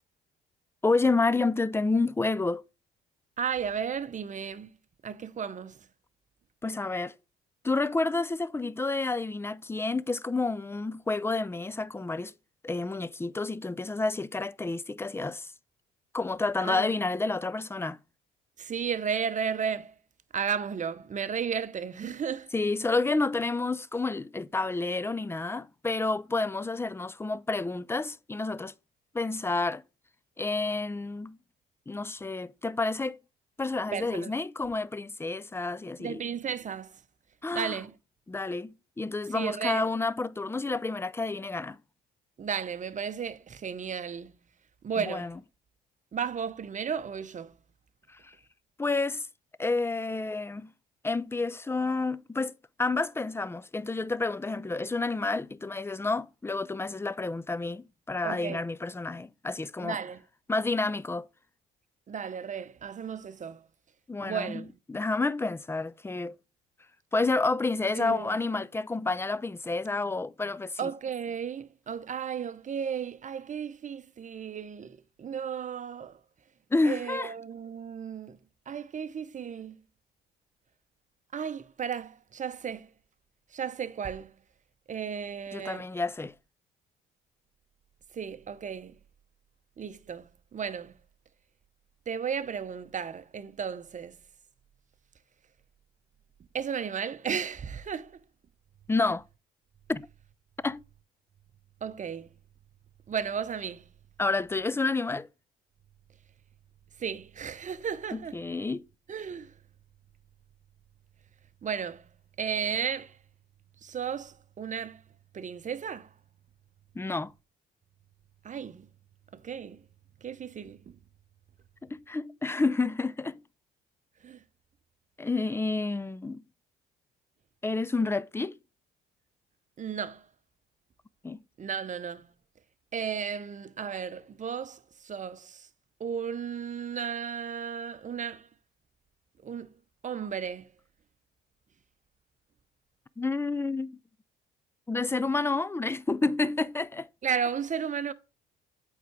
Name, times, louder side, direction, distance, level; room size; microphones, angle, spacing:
voice 1, 0.8-2.6 6.6-7.1 7.6-12.3 12.6-15.5 16.1-18.0 22.5-28.7 29.1-29.8 30.4-31.4 31.9-33.2 33.6-36.2 37.4-37.8 38.3-41.8 45.0-45.3 48.1-48.3 48.8-49.2 49.6-50.7 51.0-52.5 52.8-60.0 60.5-61.3 64.1-64.6 64.9-66.4 67.1-70.9 76.7-77.3 85.5-86.3 98.9-99.2 99.9-100.1 100.6-100.8 104.2-105.3 108.1-108.9 117.0-117.3 121.9-123.4 125.2-126.4 127.6-128.6 131.2-131.4 143.2-144.0 144.9-147.1, left 3 dB, 10° left, 0.4 m, -29 dB
voice 2, 3.4-4.7 5.0-5.8 16.6-16.9 18.6-19.9 20.3-22.5 33.9-34.3 36.0-37.0 37.5-37.9 39.3-39.8 42.4-44.3 44.8-45.3 46.1-47.5 58.2-58.6 59.8-60.2 62.1-63.7 64.2-64.7 68.0-68.3 70.8-76.2 76.8-78.4 78.7-79.8 81.3-82.9 83.5-84.3 84.9-85.9 88.1-89.0 89.8-90.9 92.1-94.2 96.5-98.2 101.8-102.3 103.1-103.9 107.0-108.6 109.1-109.5 111.6-112.1 112.4-113.2 113.8-115.0 115.3-116.1 118.4-118.9 119.3-119.8 120.2-120.9 124.2-124.4 129.8-130.3 131.6-132.3 132.9-135.7 136.0-138.5 139.4-139.7 140.0-140.7 147.2-148.1, right 7 dB, 35° right, 0.8 m, -34 dB
8.0 x 3.7 x 4.7 m
hypercardioid pair, 55°, 21 cm